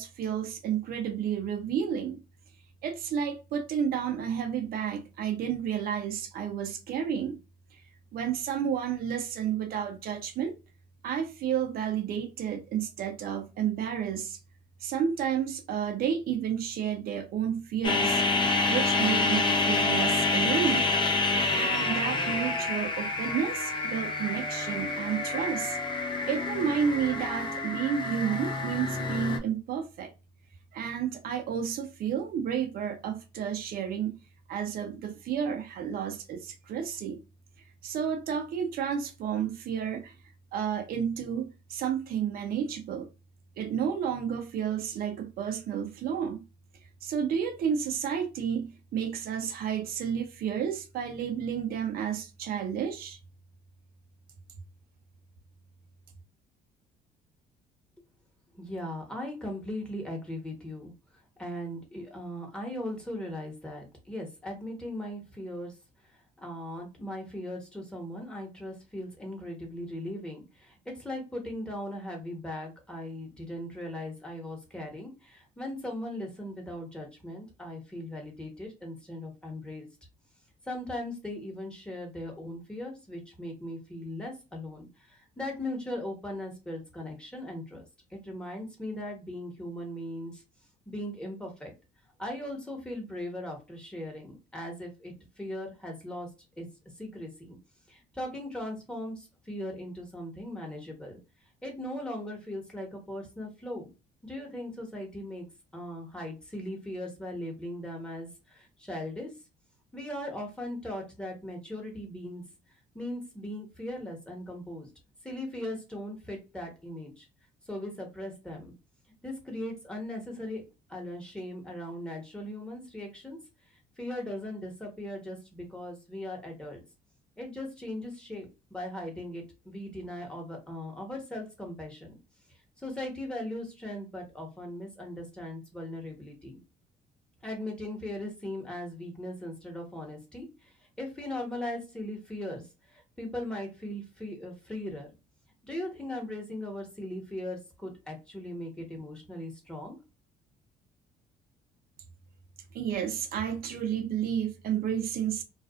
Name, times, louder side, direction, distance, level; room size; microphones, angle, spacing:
voice 1, 0.0-2.2 2.8-7.4 7.7-7.8 8.1-10.6 11.0-14.4 14.8-18.2 18.7-20.9 21.5-25.8 26.3-30.1 30.7-34.2 34.5-37.2 37.8-40.1 40.5-43.1 43.6-46.4 47.0-53.2 152.7-155.4, right 8 dB, 60° right, 0.6 m, -31 dB
sound 1, 17.8-29.4, left 3 dB, 25° left, 0.7 m, -28 dB
voice 2, 58.5-60.9 61.4-65.7 66.1-79.9 80.6-87.8 88.1-90.4 90.9-91.7 92.2-96.3 96.6-96.7 97.0-97.6 97.9-101.2 101.6-103.9 104.2-105.4 105.7-109.3 109.9-112.4 112.9-114.9 115.2-117.3 117.7-118.7 119.2-120.6 120.9-123.4 124.0-126.8 127.4-132.1 132.8-136.6 137.4-142.6 142.9-145.1 145.6-150.0, left 1 dB, 5° left, 1.2 m, -39 dB
2.4 x 2.3 x 2.4 m
cardioid pair, 110°, 17 cm